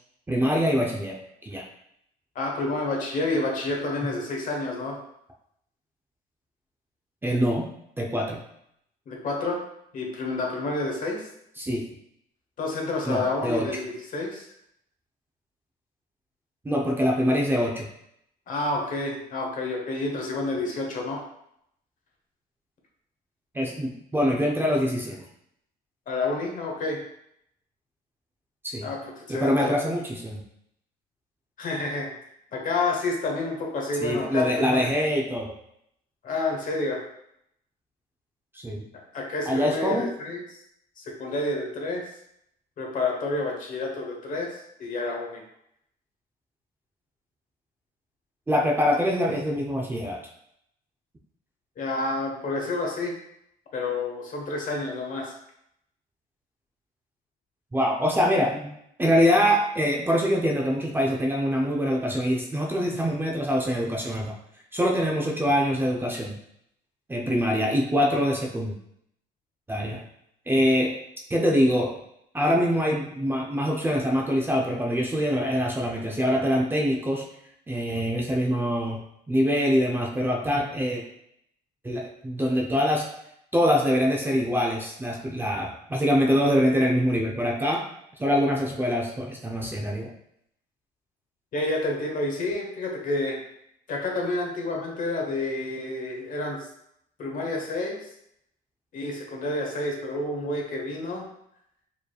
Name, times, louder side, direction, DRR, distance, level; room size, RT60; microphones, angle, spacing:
voice 1, 0.3-1.7 7.2-7.7 8.0-8.4 11.6-11.9 13.1-13.7 16.6-17.9 23.5-25.2 28.6-28.9 29.3-30.4 34.0-35.5 38.5-38.9 39.5-40.1 48.5-50.2 57.7-64.3 64.7-66.4 67.1-68.7 69.7-70.0 70.5-70.9 71.3-71.9 72.3-77.3 77.7-79.0 79.3-81.0 81.8-83.1 83.5-87.8 88.2-90.1, equal, 15° right, -1 dB, 0.5 m, -24 dB
voice 2, 2.3-5.0 9.1-9.6 9.9-11.3 12.6-14.5 18.5-21.2 26.1-27.0 28.8-29.8 31.6-32.1 32.5-35.0 36.2-37.0 38.9-40.6 41.0-42.0 42.8-45.4 51.8-53.1 53.7-55.3 91.5-93.4 93.9-96.7 97.2-98.1 98.9-101.2, left 2 dB, 50° left, 0 dB, 1.1 m, -29 dB
4.7 x 3.1 x 2.3 m, 0.74 s
cardioid pair, 110°, 17 cm